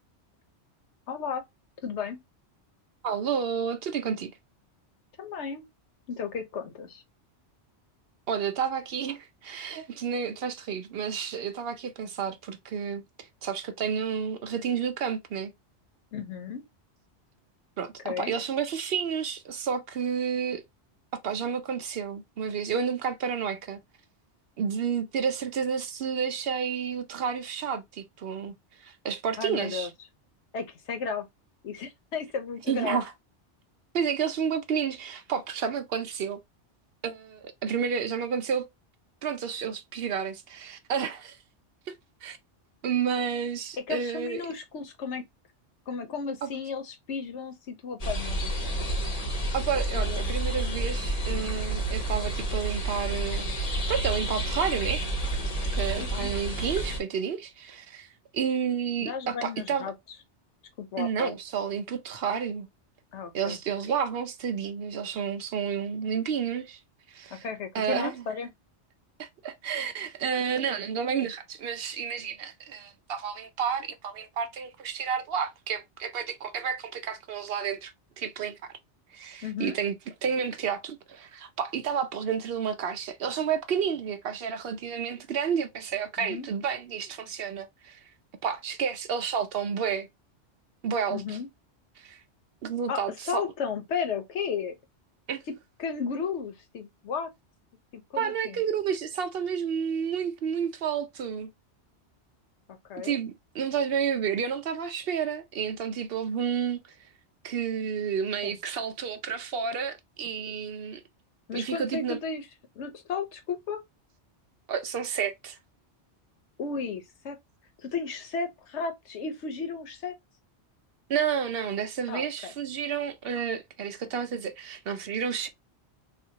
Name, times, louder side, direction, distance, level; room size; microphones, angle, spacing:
voice 1, 1.1-1.4 1.8-2.2 5.2-5.7 6.1-7.0 16.1-16.6 18.0-18.3 29.4-29.9 30.5-31.3 31.6-33.0 43.9-45.3 45.9-48.6 55.9-56.3 59.0-59.9 60.8-61.3 63.1-63.6 67.3-68.5 79.4-79.8 86.2-86.5 91.1-91.5 92.9-94.7 95.8-97.3 97.9-98.6 102.9-103.2 108.4-108.6 111.5-112.4 112.8-113.8 116.6-117.4 117.8-120.1 122.1-122.5, left 6 dB, 75° left, 1.0 m, -34 dB
voice 2, 3.0-4.4 8.3-15.5 17.8-20.6 21.1-23.8 24.6-28.5 28.8-29.9 32.7-33.1 33.9-36.4 37.0-38.7 39.2-41.4 41.9-42.4 42.8-44.4 46.4-46.5 49.5-53.5 53.9-55.0 55.7-59.9 61.0-62.7 63.3-66.8 67.1-67.5 67.7-68.2 69.2-78.5 79.1-79.9 80.2-88.0 88.4-90.1 90.8-91.2 92.0-92.2 92.6-93.4 95.3-95.4 98.2-101.5 103.0-106.8 107.4-111.0 111.5-112.2 114.7-115.6 121.1-125.5, right 7 dB, 65° right, 0.7 m, -30 dB
sound 1, 48.0-57.0, right 1 dB, 35° left, 0.9 m, -30 dB
3.7 x 2.4 x 2.7 m
omnidirectional pair, 1.2 m